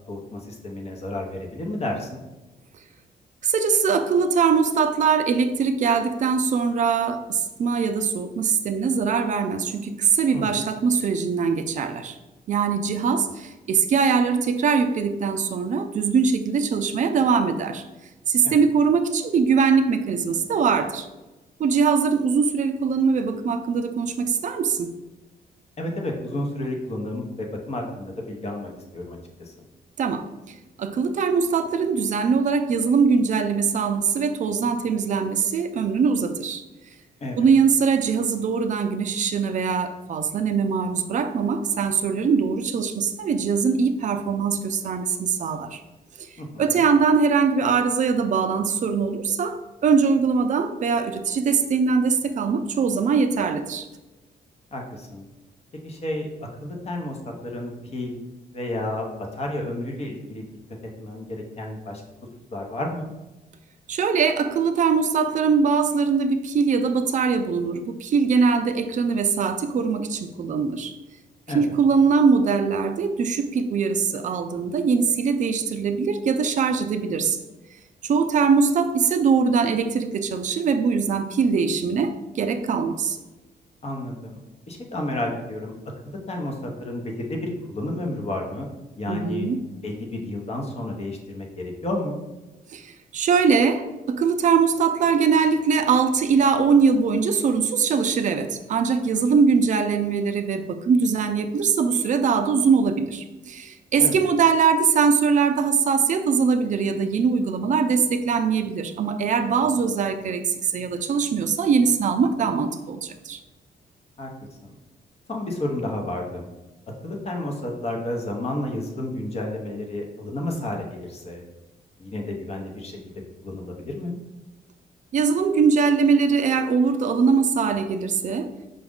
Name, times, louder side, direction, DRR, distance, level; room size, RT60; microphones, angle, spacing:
voice 1, 0.1-2.3 10.3-10.6 18.4-18.5 25.8-29.5 37.2-37.4 46.4-46.8 54.7-55.3 55.8-56.3 56.6-58.2 58.5-59.1 59.3-60.4 61.0-62.0 62.5-63.1 71.5-71.6 83.8-84.4 84.7-85.7 86.0-88.7 89.0-89.5 89.8-92.2 104.0-104.2 109.6-109.7 114.2-114.3 114.6-114.7 115.3-116.5 117.0-121.4 122.0-123.1 123.4-124.2, left 1 dB, 35° left, 1 dB, 0.8 m, -31 dB
voice 2, 3.4-12.2 12.5-17.8 18.3-21.1 21.6-24.9 30.0-36.6 37.4-45.8 46.6-53.9 63.9-71.0 71.5-77.4 78.0-83.2 89.1-89.6 92.7-113.4 125.1-128.5, right 5 dB, 45° right, 8 dB, 0.4 m, -22 dB
5.1 x 2.3 x 3.6 m, 1.1 s
cardioid pair, 100°, 17 cm